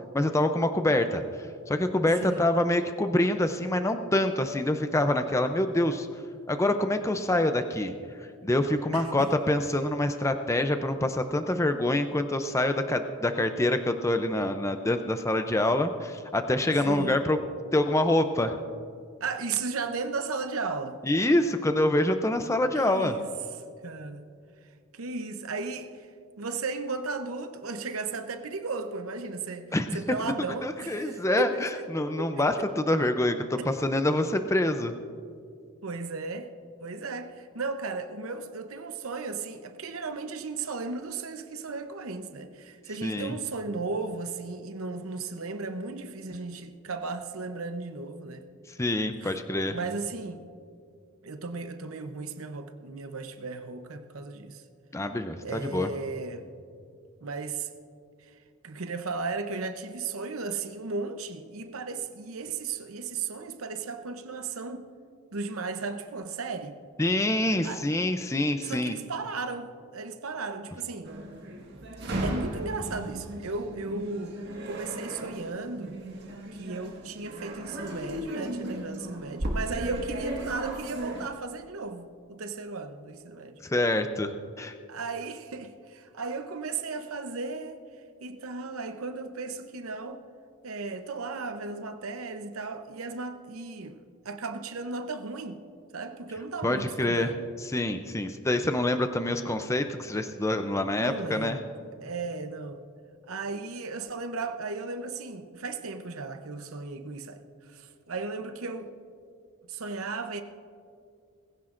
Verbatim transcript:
mas eu tava com uma coberta. Só que a coberta tava meio que cobrindo assim, mas não tanto assim. Daí eu ficava naquela, meu Deus, agora como é que eu saio daqui? Daí eu fico uma cota pensando numa estratégia para não passar tanta vergonha enquanto eu saio da, da carteira que eu tô ali na, na, dentro da sala de aula, até chegar Sim. num lugar para eu ter alguma roupa. Ah, isso já dentro da sala de aula? Isso, quando eu vejo eu tô na sala de aula. Que isso, cara. Que isso. Aí, você enquanto adulto, chega a ser até perigoso, pô, imagina, você, você peladão. Pois é, não, não basta toda a vergonha que eu tô passando, ainda vou ser preso. Pois é, pois é. Não, cara, o meu, eu tenho um sonho assim, é porque geralmente a gente só lembra dos sonhos que são recorrentes, né? Se a gente Sim. tem um sonho novo, assim, e não, não se lembra, é muito difícil a gente acabar se lembrando de novo, né? Sim, pode crer. Mas assim, eu tô meio, eu tô meio ruim se minha, voz, minha voz estiver rouca, é por causa disso. Ah, beleza, tá é, de boa. Mas o que eu queria falar era que eu já tive sonhos, assim, um monte, e, pareci, e, esses, e esses sonhos pareciam a continuação dos demais, sabe? Tipo uma série. Sim, Aí, sim, sim, só sim. que eles pararam, eles pararam, tipo assim, é muito engraçado isso. Eu, eu comecei sonhando que eu tinha feito ensino médio, né? Tinha terminado o ensino médio, mas aí eu queria, do nada, eu queria voltar a fazer de novo o terceiro ano do ensino médio. Certo. Aí, aí eu comecei a fazer e tal, aí quando eu penso que não, é, tô lá vendo as matérias e tal, e, as mat e acabo tirando nota ruim, sabe? Porque eu não tava Pode crer, sim, sim. Daí você não lembra também os conceitos que você já estudou lá na época, é, né? É, não. Aí eu só lembrava, aí eu lembro assim, faz tempo já que eu sonhei com isso aí. Aí eu lembro que eu sonhava e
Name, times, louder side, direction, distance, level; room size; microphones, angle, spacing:
voice 1, 0.1-6.1 6.5-7.9 8.2-17.4 17.7-18.6 21.0-23.1 29.7-29.9 30.6-34.9 43.0-43.4 48.8-49.8 54.9-55.9 67.0-68.9 83.6-84.7 96.6-97.3 97.7-101.6, left 1 dB, 15° left, 0.5 m, -26 dB
voice 2, 8.9-9.3 16.8-17.2 19.2-21.0 22.8-23.2 23.8-24.2 24.9-26.1 26.4-29.7 29.9-32.6 35.8-36.5 36.8-48.4 49.2-49.3 49.7-50.4 51.2-54.6 55.4-56.5 57.2-57.7 58.2-64.9 65.3-66.8 67.6-67.8 68.6-71.1 72.0-74.4 74.7-76.0 76.5-83.6 84.9-87.8 88.2-90.2 90.6-94.0 94.2-95.6 95.9-97.4 100.9-101.6 102.0-102.8 103.3-108.9 109.7-110.4, right 4 dB, 70° right, 0.8 m, -35 dB
sound 1, 71.0-81.3, right 1 dB, 50° right, 1.7 m, -36 dB
21.0 x 15.5 x 2.5 m
head